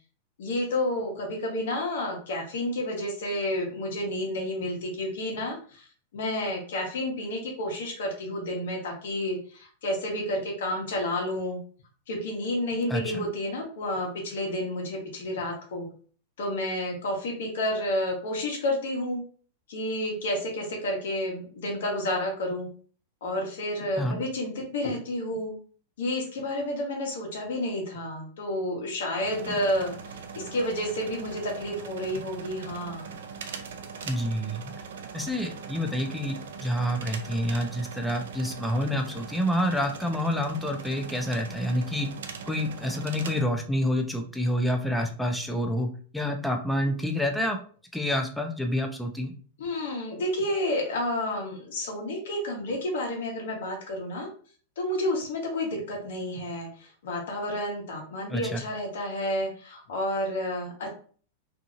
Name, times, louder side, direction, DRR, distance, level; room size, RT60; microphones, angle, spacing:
voice 1, 0.4-5.9 6.1-11.6 12.1-15.9 16.4-19.2 19.7-22.7 23.2-25.5 26.0-29.9 30.3-33.1 49.6-54.3 54.8-60.9, left 1 dB, 75° left, 1 dB, 1.0 m, -30 dB
voice 2, 12.9-13.2 24.0-24.2 29.5-29.6 34.0-34.7 35.1-42.1 42.5-45.9 46.1-47.6 47.9-49.3 58.3-58.6, equal, ahead, 3 dB, 0.4 m, -28 dB
sound 1, 29.2-43.4, right 6 dB, 85° right, 0.4 m, -41 dB
2.8 x 2.6 x 2.5 m, 0.43 s
supercardioid pair, 150°, 0 cm